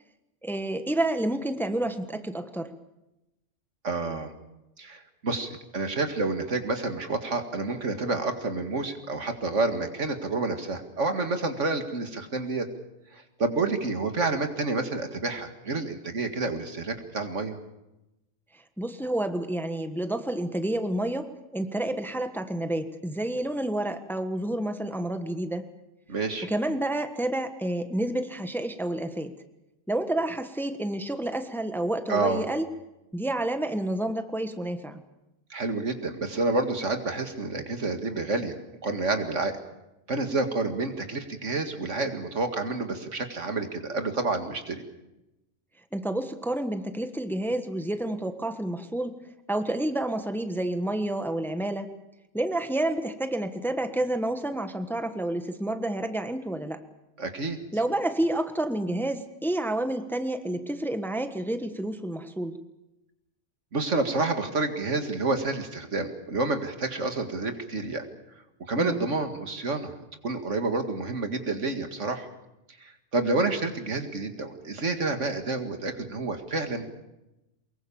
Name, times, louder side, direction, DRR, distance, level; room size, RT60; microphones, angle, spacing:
voice 1, 0.4-2.7 18.8-25.7 26.4-29.3 29.9-32.7 33.1-35.0 45.9-49.2 49.5-51.9 52.3-56.8 57.7-62.6 68.7-69.0, right 1 dB, ahead, 8 dB, 1.3 m, -29 dB
voice 2, 3.8-4.3 4.8-12.7 13.1-17.6 26.1-26.5 32.1-32.4 35.5-38.6 38.8-39.6 40.1-44.8 57.2-57.6 63.7-68.0 68.7-69.9 70.2-72.3 72.8-76.9, right 3 dB, 75° right, 6 dB, 2.4 m, -29 dB
24.0 x 22.0 x 7.2 m, 0.94 s
omnidirectional pair, 1.2 m